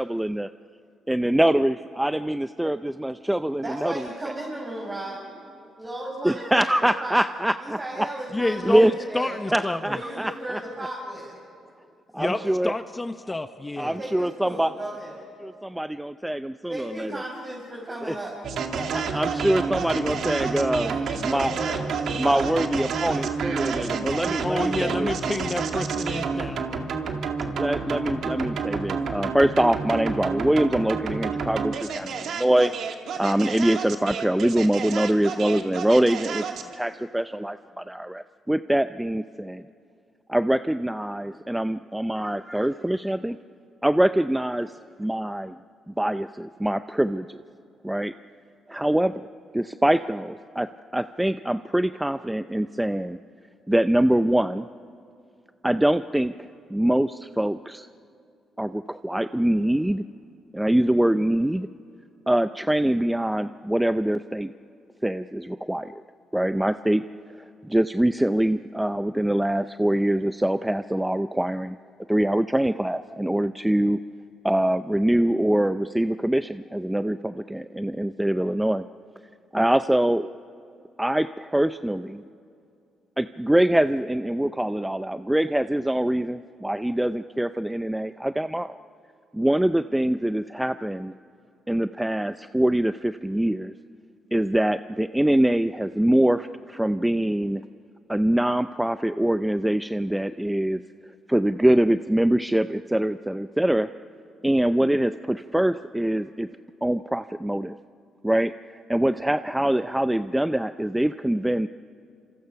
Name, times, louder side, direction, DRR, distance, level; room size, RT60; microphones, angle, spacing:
voice 1, 0.0-0.5 1.1-4.1 6.2-8.1 8.6-8.9 9.5-10.6 12.1-12.7 13.3-13.4 13.8-14.7 15.4-15.9 16.2-17.1 19.1-20.9 21.3-21.5 22.2-25.1 27.6-32.7 33.2-36.4 36.7-39.6 40.3-43.4 43.8-45.6 45.9-47.4 47.8-48.1 48.7-49.3 49.5-50.7 50.9-53.2 53.7-54.7 55.6-57.9 58.6-60.0 60.5-61.7 62.3-64.5 65.0-65.9 66.3-67.0 67.4-71.8 72.1-74.0 74.4-78.8 79.5-80.3 81.0-82.2 83.2-88.8 89.3-91.1 91.7-93.7 94.3-97.6 98.1-100.8 101.3-103.9 104.4-106.5 106.8-107.7 108.2-111.7, right 1 dB, 5° right, 11 dB, 0.5 m, -24 dB
voice 2, 3.6-5.3 5.8-7.2 7.6-9.4 9.9-11.4 12.2-12.5 13.8-15.2 16.7-18.3 18.7-19.0 20.8-21.9, right 1 dB, 25° right, -3 dB, 5.6 m, -35 dB
voice 3, 8.3-10.0 12.2-12.4 12.6-14.0 24.4-26.6, left 2 dB, 20° left, 9 dB, 0.8 m, -29 dB
sound 1, 18.4-36.8, right 5 dB, 70° right, 2.1 m, -29 dB
28.0 x 26.5 x 5.8 m, 2.5 s
cardioid pair, 90°, 0 cm